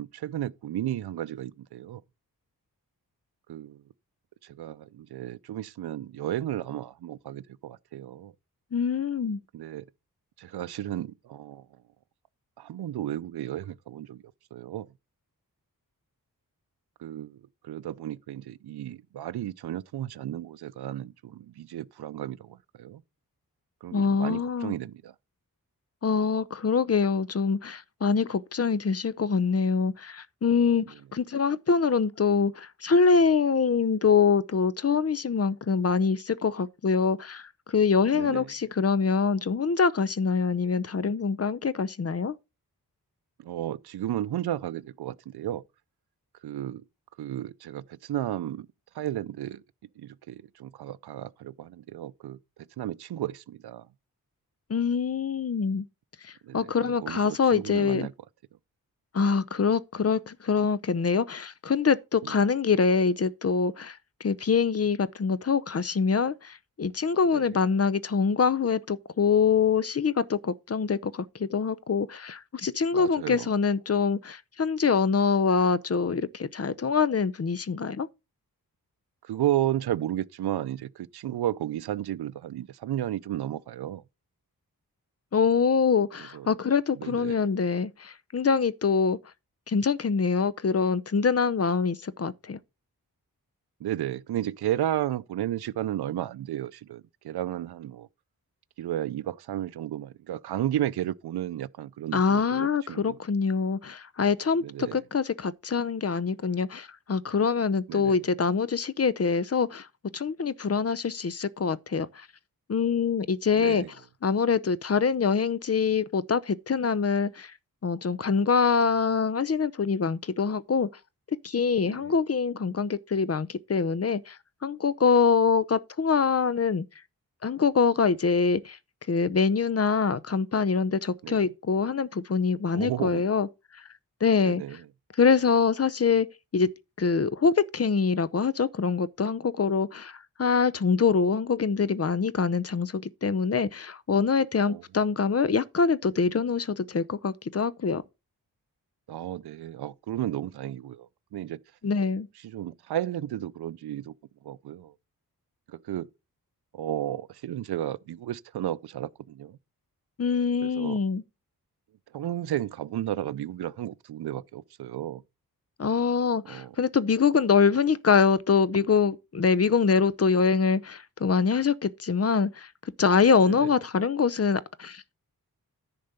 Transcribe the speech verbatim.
최근에 고민이 한 가지가 있는데요. 그 제가 이제 좀 있으면 여행을 아마 한번 가게 될 것 같아요. 음. 근데 제가 실은 어 한 번도 외국에 여행을 가본 적이 없어요. 그 그러다 보니까 이제 이 말이 전혀 통하지 않는 곳에 가는 좀 미지의 불안감이라고 할까요? 그런 게 좀 많이 아. 걱정이 됩니다. 아 그러게요. 좀 많이 걱정이 되실 것 같네요. 음 네네. 그렇지만 한편으로는 또 설레임도 또 처음이신 만큼 많이 있을 것 같고요. 그 여행은 네네. 혹시 그러면 좀 혼자 가시나요? 아니면 다른 분과 함께 가시나요? 어 지금은 혼자 가게 될 것 같은데요. 그 그 제가 베트남, 타일랜드 이 이렇게 좀 가 가 가려고 하는데요. 그 베트남에 친구가 있습니다. 음. 어 네네. 그래서 그러면 거기서 가서 친구분을 이제 만날 것 같아요. 아 그렇 그렇 그렇겠네요. 근데 또 네네. 가는 길에 이제 또 그 비행기 같은 거 타고 가시면 이 친구분을 네. 만나기 전과 후에 또 고 시기가 또 걱정될 것 같기도 하고 혹시 맞아요. 친구분께서는 좀 현지 언어와 좀 이렇게 잘 통하는 분이신가요? 그건 잘 모르겠지만 이제 그 친구가 거기 산지 그래도 한 이제 삼 년이 좀 넘어가요. 오. 아 그래서 그래도 네네. 그러면 네 굉장히 또 괜찮겠네요. 그런 든든한 마음이 있을 것 같아요. 네네. 근데 이제 걔랑 보내는 시간은 얼마 안 돼요 실은. 걔랑은 한 뭐 길어야 이 박 삼 일 정도만, 그러니까 간 김에 걔를 보는 약간 그런 느낌이고요, 그 아 친구는. 그렇군요. 아예 처음부터 네네. 끝까지 같이 하는 게 아니군요. 아 그러면은 또 네네. 이제 나머지 시기에 대해서 어 충분히 불안하실 수 있을 것 같아요. 음 이제 네. 아무래도 다른 여행지보다 베트남은 어 좀 관광하시는 분이 많기도 하고 특히 네. 한국인 관광객들이 많기 때문에 한국어가 통하는 한국어가 이제 그 메뉴나 간판 이런 데 적혀 네. 있고 하는 부분이 많을 오. 거예요. 네. 네네. 그래서 사실 이제 그 호객행위라고 하죠. 그런 것도 한국어로 할 정도로 한국인들이 많이 가는 장소기 때문에 언어에 대한 어. 부담감을 약간은 또 내려놓으셔도 될 것 같기도 하고요. 아 네. 아 그러면 너무 다행이고요. 근데 이제 네. 혹시 좀 타일랜드도 그런지도 궁금하고요. 그러니까 그 어 실은 제가 미국에서 태어나 갖고 자랐거든요. 그래서 음. 평생 가본 나라가 미국이랑 한국 두 군데밖에 없어요. 어 어 근데 또 미국은 넓으니까요. 또 미국 네 미국 내로 또 여행을 또 많이 하셨겠지만 그쵸. 아예 언어가 네네. 다른 곳은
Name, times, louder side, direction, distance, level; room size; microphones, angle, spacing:
voice 1, 0.0-2.0 3.5-3.8 4.4-8.3 9.5-9.9 10.4-11.7 12.6-14.2 14.5-14.9 17.0-23.0 23.8-25.1 30.9-31.0 38.1-38.5 43.4-45.6 46.4-46.8 47.2-48.7 48.9-49.6 50.0-52.4 52.8-53.9 56.4-58.1 62.2-62.4 67.3-67.6 72.9-73.5 79.2-84.0 86.2-86.5 87.0-87.4 93.8-98.1 98.8-103.2 104.6-105.0 107.9-108.2 113.6-113.9 121.8-122.1 131.2-131.5 132.7-133.2 134.4-134.9 144.6-144.8 149.1-151.6 152.4-154.1 154.4-154.9 155.7-156.1 156.7-159.6 160.6-161.0 162.1-165.2 166.5-166.8 173.4-173.7, right 12 dB, 85° right, 0.5 m, -33 dB
voice 2, 8.7-9.4 23.9-24.7 26.0-30.8 31.1-42.3 54.7-55.8 56.5-58.1 59.1-64.0 64.2-78.1 85.3-89.2 89.7-92.6 102.1-109.9 110.1-112.1 112.7-113.8 114.2-117.5 117.8-120.9 121.4-124.3 124.6-126.8 127.4-128.8 129.1-133.5 134.2-134.6 135.2-136.3 136.5-136.7 137.0-148.0 151.8-152.3 160.2-161.2 165.8-172.7 173.0-175.0, left 5 dB, 40° left, 0.7 m, -24 dB
10.5 x 4.2 x 6.6 m
cardioid pair, 70°, 38 cm